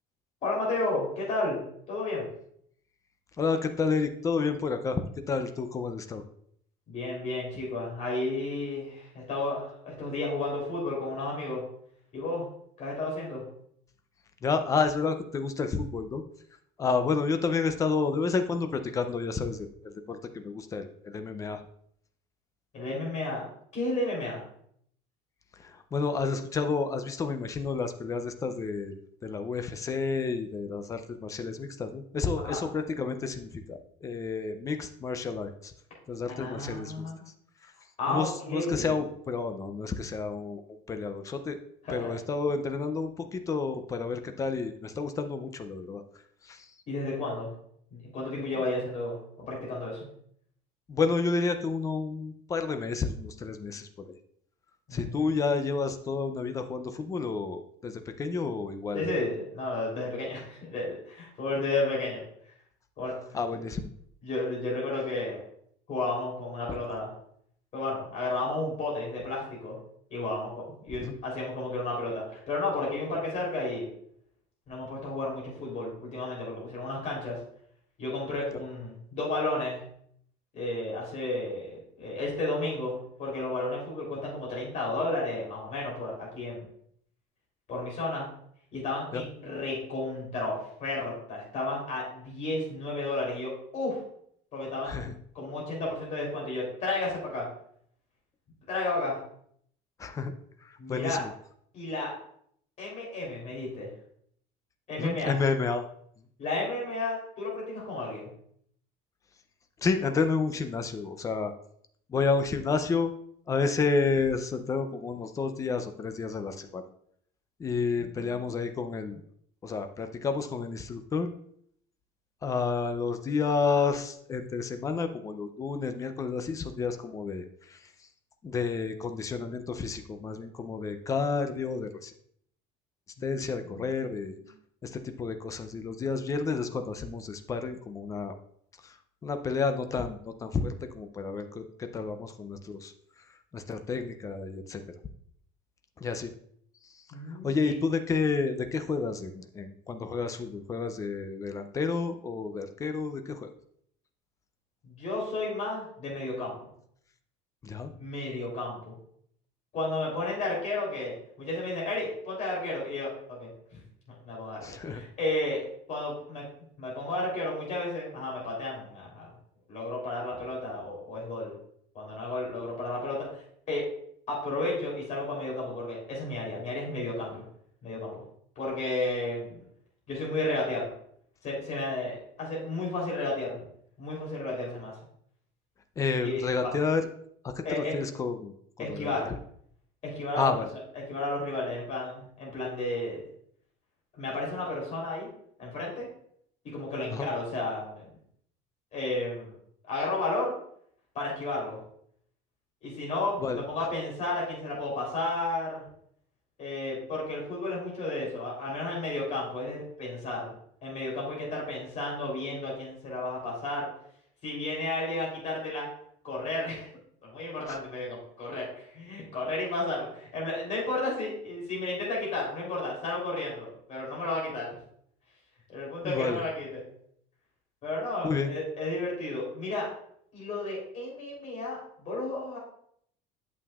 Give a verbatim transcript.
Hola Mateo, ¿qué tal? ¿Todo bien? Hola, ¿qué tal, Eric? ¿Todo bien por acá? ¿Qué tal tú? ¿Cómo has estado? Bien, bien, chicos. Ahí he estado estos días jugando fútbol con unos amigos. ¿Y vos? ¿Qué has estado haciendo? Ya, ah, es verdad que te gusta el fútbol, ¿no? Ah, bueno, yo también he estado de vez en cuando practicando, ya sabes, el, el deporte que me gusta, el, el M M A. El M M A. ¿Qué es el M M A? Bueno, has escuchado, has visto, me imagino, las peleas de estas de, de la U F C y de las artes marciales mixtas, ¿no? Eso, eso Ajá. prácticamente significa eh, Mixed Martial Arts, las artes marciales Ah, mixtas. No ah, es, ok. no es que sea un pro, no, no es que sea un, un peleadorzote, pero he estado entrenando un poquito para ver qué tal y me está gustando mucho, la verdad. ¿Y desde cuándo? ¿Cuánto tiempo lleváis haciendo o practicando eso? Bueno, yo diría que uno, un par de meses, unos tres meses por ahí. Si tú ya Mm, llevas toda una vida jugando fútbol o desde pequeño o Sí, igual. sí, no, desde pequeño. De- Fútbol desde pequeño. Bueno, Ah, buenísimo. yo, yo recuerdo que jugábamos con una pelota. Pero bueno, agarrábamos un pote de plástico y jugábamos co- y Ujú. hacíamos como que era una pelota. Pero no, por aquí hay un parque cerca y nos hemos puesto a jugar mucho fútbol últimamente porque pusieron unas canchas. Yo compré Ya. un, dos balones eh, hace eh, este domingo porque los balones de fútbol cuestan como treinta dólares más o menos por aquí en, por mi zona. Y estaban Ya. en recontra oferta. Estaban a diez nueve dólares. Y yo, uff, porque estaban como ochenta por ciento de descuento. Y yo, tráigase para acá, tráigase para acá. Mira, Buenísimo. y la M M, me dijiste, Ujú, M M A. M M A. La M M A, tú lo practicas con alguien. Sí, entreno en un gimnasio, o sea, voy a un gimnasio, a veces entreno como unos dos días o tres días a la semana. Y peleamos ahí con el, o sea, practicamos con el instructor a los días entre semana, como los lunes, miércoles, así, son días como de, de condicionamiento físico, más bien como de cardio, de resistencia, de correr, de este tipo de cosas. Y los días viernes es cuando hacemos sparring, como una, una pelea no tan, no tan fuerte como para ver qué, qué tal vamos con nuestros, nuestra técnica y etcétera. Y así. Mm, Oye, ¿y Y tú de qué, de qué juegas en, en- cuando juegas fútbol? ¿Juegas de delantero o de arquero? ¿De qué juegas? yo soy más de mediocampo. ¿Ya? Mediocampo. Cuando me ponen de arquero, que muchas veces me dicen, Eric, ponte de arquero. Y yo, ok, me pongo de arquero. Eh, cuando me, me pongo de arquero, muchas veces, ajá, me patean, ajá, logro parar la pelota o, o es gol. Cuando no es gol, logro parar la pelota. Eh, Aprovecho y salgo para mediocampo porque esa es mi área. Mi área es mediocampo. Mediocampo. Porque yo soy muy de regatear. Se, se me hace muy fácil regatear. Muy fácil regatear se me hace. Eh, Y va, regatear, ¿a qué te eh, eh, refieres con, con esquivar. regatear? Esquivar a Ah, las vale. personas, esquivar a los rivales, en plan, en plan de, me aparece una persona ahí, enfrente, y como que lo Ajá. encaro, o sea, eh, agarro valor para esquivarlo. Y si no, me Vale. pongo a pensar a quién se la puedo pasar, eh, porque el fútbol es mucho de eso, a- al menos en el mediocampo, es de pensar. En mediocampo hay que estar pensando, viendo a quién se la vas a pasar. Si viene alguien a quitártela, correr. Es muy importante en mediocampo, correr. Correr y pasarlo. En plan, no importa si, si me la intenta quitar, no importa, salgo corriendo, pero no me lo va a quitar. El punto es que no me Vale. la quite. Pero no, Muy es, bien. es divertido. Mira, y lo de M M A, ¿vos lo jugabas?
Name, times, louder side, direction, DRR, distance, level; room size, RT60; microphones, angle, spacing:
voice 1, 0.4-2.3 6.9-11.6 12.1-12.5 12.8-13.5 22.7-23.5 23.7-24.4 32.4-32.6 36.3-37.2 38.0-39.0 41.8-42.1 46.9-47.5 47.9-50.1 54.9-55.3 58.9-62.2 63.0-63.7 64.2-65.4 65.9-67.1 67.7-69.8 70.1-73.9 74.7-77.4 78.0-79.8 80.5-86.7 87.7-88.3 88.7-94.0 94.5-95.1 95.3-97.5 98.7-99.2 100.8-101.2 101.7-102.1 102.8-103.9 104.9-105.3 106.4-108.3 133.2-133.4 133.6-133.9 147.1-147.7 154.8-156.7 158.0-158.9 159.7-163.8 164.2-165.6 165.9-166.4 166.8-169.3 169.7-171.6 171.9-173.4 173.7-173.8 174.3-177.5 177.8-178.2 178.5-179.6 180.1-180.9 181.4-183.6 184.0-184.9 186.2-186.7 187.6-187.9 188.8-189.3 190.0-190.5 191.1-193.2 194.2-195.3 195.6-196.1 196.6-198.1 198.9-199.5 199.9-200.5 201.1-201.8 202.8-205.8 206.6-210.5 210.8-213.9 214.4-215.9 216.2-216.9 217.2-224.8 225.7-226.8 227.8-229.9 230.3-232.6, left 2 dB, 40° left, -3 dB, 3.3 m, -32 dB
voice 2, 3.4-5.0 5.3-6.2 14.4-16.2 16.8-21.6 25.6-29.0 29.2-35.7 36.1-37.1 37.6-37.7 38.1-40.6 40.9-41.6 41.9-46.0 46.4-46.7 50.9-54.1 54.9-59.2 63.3-63.9 71.0-71.1 89.1-89.2 94.9-95.2 100.0-100.3 100.6-101.3 105.0-105.8 109.8-111.5 112.1-113.1 113.5-116.8 117.6-119.2 119.6-121.3 122.4-127.8 128.4-132.1 133.2-134.3 134.8-138.3 138.8-139.0 139.2-142.9 143.5-144.8 146.0-146.3 146.8-153.5 157.6-157.9 164.6-165.0 186.0-187.1 187.6-189.1 190.4-190.7 197.1-197.3 203.4-203.6 217.7-217.8 226.0-226.4 228.2-228.5, left 4 dB, 15° left, 8 dB, 0.4 m, -30 dB
8.5 x 7.2 x 2.4 m, 0.67 s
cardioid pair, 175°, 19 cm